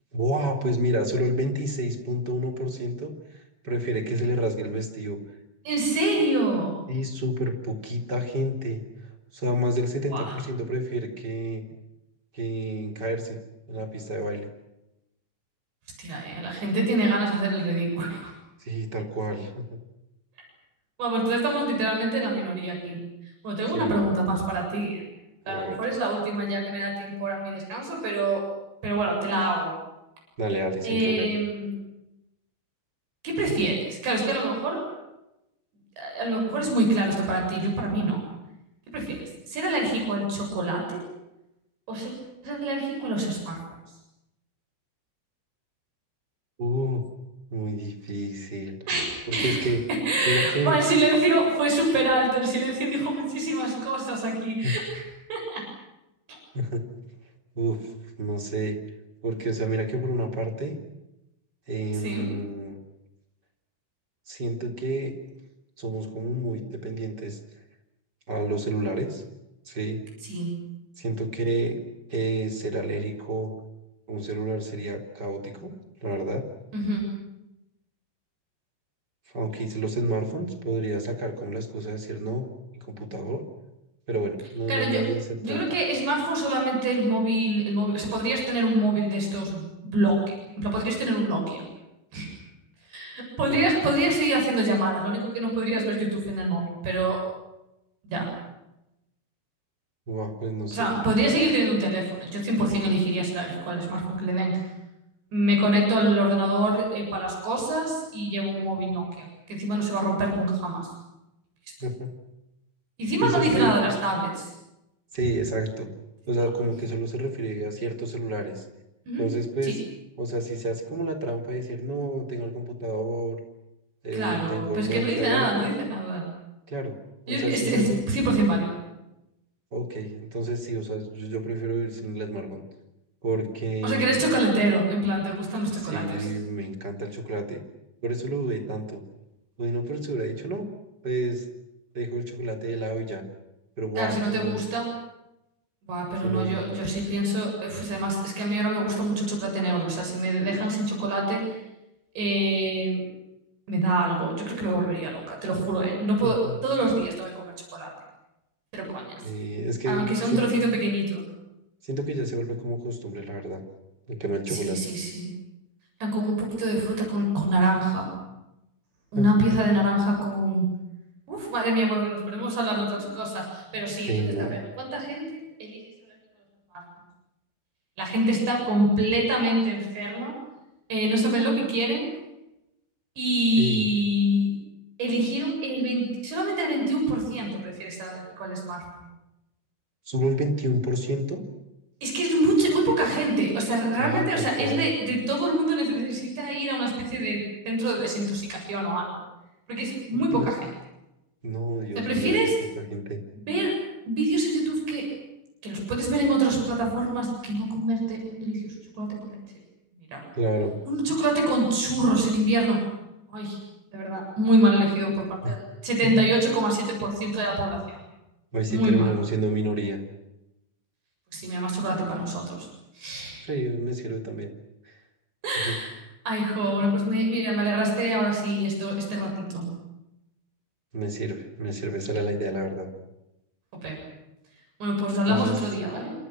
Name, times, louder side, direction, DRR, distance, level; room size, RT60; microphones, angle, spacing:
voice 1, 0.1-5.2 6.9-8.8 9.3-11.6 12.3-13.4 13.7-14.5 18.6-19.8 23.7-24.1 25.5-25.8 30.4-31.3 46.6-47.0 47.5-48.7 49.3-49.8 50.3-50.8 54.6-54.9 56.5-56.8 57.6-57.9 58.2-58.8 59.2-60.8 61.7-62.8 64.3-65.1 65.8-67.4 68.3-69.2 69.7-70.0 71.0-71.8 72.1-73.5 74.1-75.7 76.0-76.5 79.3-82.5 82.8-83.4 84.1-85.8 93.5-93.6 100.1-100.9 111.8-112.1 113.2-113.8 115.1-115.9 116.3-118.6 119.2-119.8 120.2-123.4 124.0-125.7 126.7-127.0 127.3-128.0 129.7-132.6 133.2-134.2 135.8-137.6 138.0-139.0 139.6-140.7 141.0-141.4 141.9-143.2 143.8-144.6 146.2-146.6 156.2-156.5 159.2-160.5 161.8-163.6 164.1-164.8 169.2-169.6 174.1-174.6 183.6-183.9 190.1-191.4 194.0-194.9 200.3-200.5 201.4-202.5 202.8-203.2 210.4-210.7 215.4-215.5 216.1-216.2 218.5-220.0 223.4-224.5 224.8-225.0 225.6-225.8 230.9-232.9 235.3-235.6, right 1 dB, 25° right, 4 dB, 4.0 m, -29 dB
voice 2, 5.7-6.8 10.1-10.4 16.0-18.3 21.0-23.0 23.4-25.0 25.5-28.5 28.8-29.8 30.8-31.7 33.2-34.8 36.0-38.2 38.9-41.0 41.9-42.1 42.4-43.6 48.9-55.0 55.3-55.7 56.3-56.4 62.0-62.3 70.2-70.6 76.7-77.1 84.7-85.1 85.4-89.6 89.9-91.6 92.1-92.3 92.9-97.2 98.1-98.3 100.7-104.7 105.3-109.2 109.5-110.9 113.0-114.5 119.1-119.3 119.6-119.7 124.1-126.3 127.3-128.8 133.8-136.3 144.0-144.9 145.8-151.5 152.2-153.1 153.7-157.9 158.7-159.2 159.9-161.2 164.5-165.3 166.0-168.1 169.1-170.7 171.3-175.8 176.7-176.8 178.0-180.4 180.9-182.1 183.2-184.6 185.0-189.1 192.0-199.1 199.7-200.6 202.0-202.6 203.5-203.8 204.0-205.1 205.6-209.4 210.1-210.3 210.9-212.8 213.3-213.6 213.9-218.0 218.7-219.1 221.3-222.7 223.0-223.5 225.4-225.9 226.3-229.7 233.7-234.0 234.8-236.1, right 1 dB, 75° right, 1 dB, 10.0 m, -26 dB
28.5 x 28.5 x 6.3 m, 0.90 s
omnidirectional pair, 5.1 m